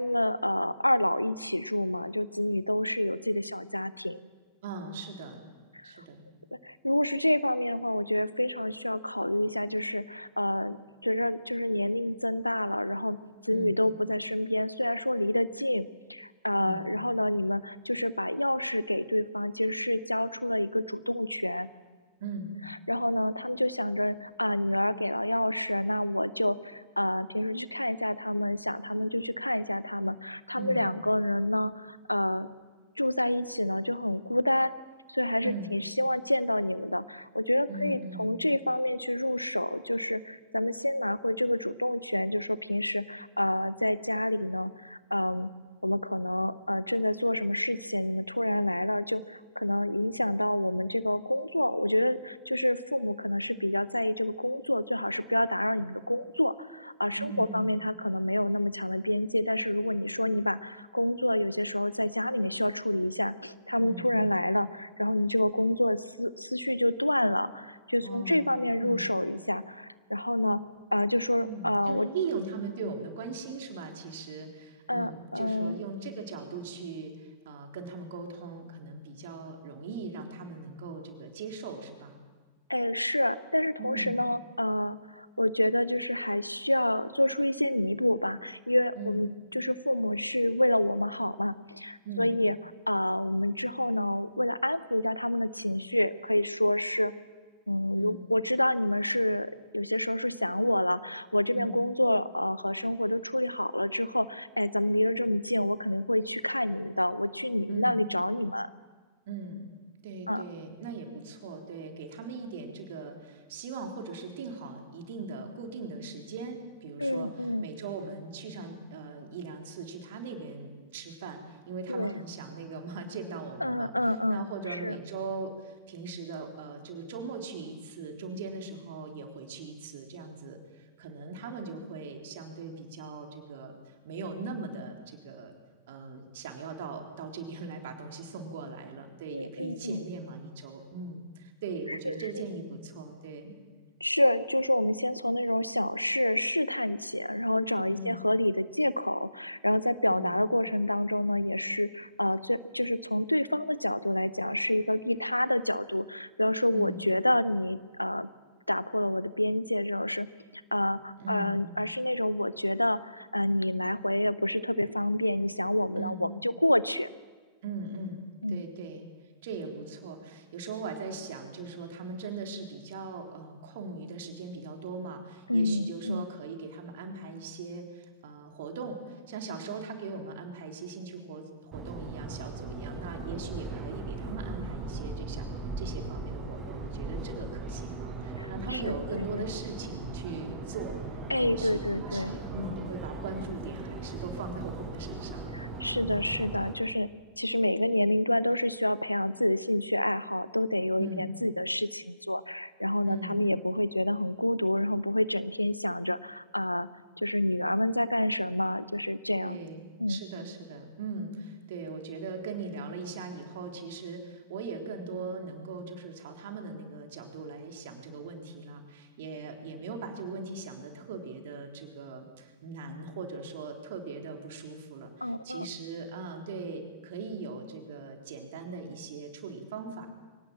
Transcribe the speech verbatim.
跟了，呃，二老一起住嘛，就子女都是有自己的小家庭。嗯，是的，是的。对，如果是这方面的话，我觉得非常需要考虑一下，就是，呃，随着这个年龄增大了，然后子女嗯。都不在身边，虽然说离得近，呃，嗯。然后呢，你们就是把钥匙给对方，其实是交出了一个主动权。嗯。然后呢，他们就想着，啊，女儿给了钥匙，那我就，呃，平时去看一下他们，想他们就去看一下他们。他们嗯。两个人呢，呃，住在一起呢就很孤单，所以还是嗯。挺希望见到你们的。我觉得可以从嗯嗯。这方面去入手，就是咱们先拿回这个主动权，就说平时，呃，在家里呢，呃，我们可能，呃，正在做什么事情，你突然来了，就可能影响到我们这个工作。我觉得就是父母可能是比较在意这个工作，最好是不要打扰你们的工作。啊，生活方面他可能没有那么强的边界，但是如果你说你把工作有些时候在家里面需要处理一下，他们突然嗯嗯。来了，然后你这个工作思思绪就断了，就从这方哦，面入嗯。手一下。然后呢，啊，就说，嗯，呃，就是利用我自己他们对我们的关心是吧？其实，嗯，嗯，就是说用这嗯。个角度去，呃，跟他们沟通，可能比较容易让他们能够这个接受是吧？哎，是，但是同时呢，嗯。呃，我觉得就是还需要做出一些弥补吧。因为，嗯。嗯，就是父母是为了我们好嘛，所嗯。以，啊，我们之后呢，为了安抚一下他们的情绪，可以说是，嗯，我嗯。我知道你们是有些时候是想我了，我这边嗯。工作，呃，和生活都处理好了之后，哎，咱们离得这么近，我肯定会去看你们的，我去你们那里嗯。找你们。嗯，对对，那也不嗯。错。对，给他们一点这个希望，或者是定好一定的固定的时间。比如说嗯嗯。每周我们去上，呃，一两次去他那边吃饭，因为他们很想那个嘛见到我们嘛。嗯嗯那或嗯，者每是。周平时的呃，就是周末去一次，中间的时候也回去一次，这样子，可能他们就会相对比较这个没有那么的这个，呃，想要到到这边来把东西送过来了。对，也可以嗯见面嘛嗯。一周。嗯，对，我觉得这个建议不错，对。是，就是我们先从那种小事试探起，然后找一些嗯。合理的借口，然后在表达的嗯。过程当中呢，也是，呃，最就是从对方的角度来讲，是一个利他的角度。比方说我嗯。觉得你，呃，打破了我的边界这种事，呃，而嗯。而是那种我觉得，呃，你来回也不是特别方便，你想我们了，我嗯。们就过去。嗯嗯，对对，这也不错。有时候我还在想，就是说他们真的是比较，呃，空余的时间比较多嘛，也许就是说可以给他们安排一些，呃，活动。像小时候他给我们安排一些兴趣活活动一样，小组一样，那也许也可以给他们安排一些这项这些方面的活动，我觉得这个可行。让他们有更多的事情去做，或许是嗯，会把关注点还是都放在我们身上。是的是的，就是其实每个年龄段都是需要培养自己的兴趣爱好，都得有一嗯。点自己的事情做。然后呢，他嗯。们也不会觉得很孤独，然后不会整天想着，啊，就是女儿们在干什么，就是这样。对，是嗯。的是的。嗯，对，我觉得跟你聊了一下以后，其实我也更多能够就是朝他们的那个角度来想这个问题了，也也没有把这个问题想得特别地这个难，或者说特别地不舒服了。其嗯嗯。实，嗯，对，可以有这个简单的一些处理方法。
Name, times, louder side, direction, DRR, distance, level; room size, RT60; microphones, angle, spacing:
voice 1, 0.0-4.2 5.8-6.0 6.6-10.8 11.0-13.2 13.4-21.7 22.9-32.5 33.0-34.7 35.1-45.5 45.8-70.6 70.9-72.1 74.9-75.8 82.7-92.6 92.9-97.1 97.7-108.7 110.3-110.4 117.0-117.7 121.9-122.2 123.6-125.0 139.3-140.0 141.9-142.1 144.0-158.3 158.7-160.3 160.5-167.1 168.4-168.6 175.5-176.2 188.4-189.5 191.3-192.4 195.5-197.1 197.4-206.9 207.2-209.6 210.0-210.2 225.2-225.7, left 1 dB, 85° left, 17 dB, 0.7 m, -28 dB
voice 2, 4.6-5.4 5.8-6.2 13.5-13.8 16.6-16.8 22.2-22.5 30.6-30.9 35.4-35.7 37.7-38.4 57.2-57.7 63.8-64.3 68.0-68.5 68.8-69.1 71.4-82.2 83.8-84.2 89.0-89.2 92.0-92.3 97.9-98.2 101.5-101.8 107.7-108.0 109.3-109.7 110.0-123.9 124.3-133.8 134.0-135.5 135.9-143.5 147.9-148.2 150.1-150.4 156.7-157.0 161.2-161.7 166.0-166.2 167.6-168.2 168.5-169.1 169.4-185.4 185.8-191.0 191.4-195.5 196.0-196.2 201.0-201.3 203.0-203.4 209.4-230.1, right 4 dB, 55° right, 3 dB, 3.6 m, -39 dB
Subway metro underground, 181.7-196.7, right 3 dB, 25° right, 7.7 m, -38 dB
23.0 x 18.0 x 7.5 m, 1.4 s
figure-of-eight pair, 90°, 0 cm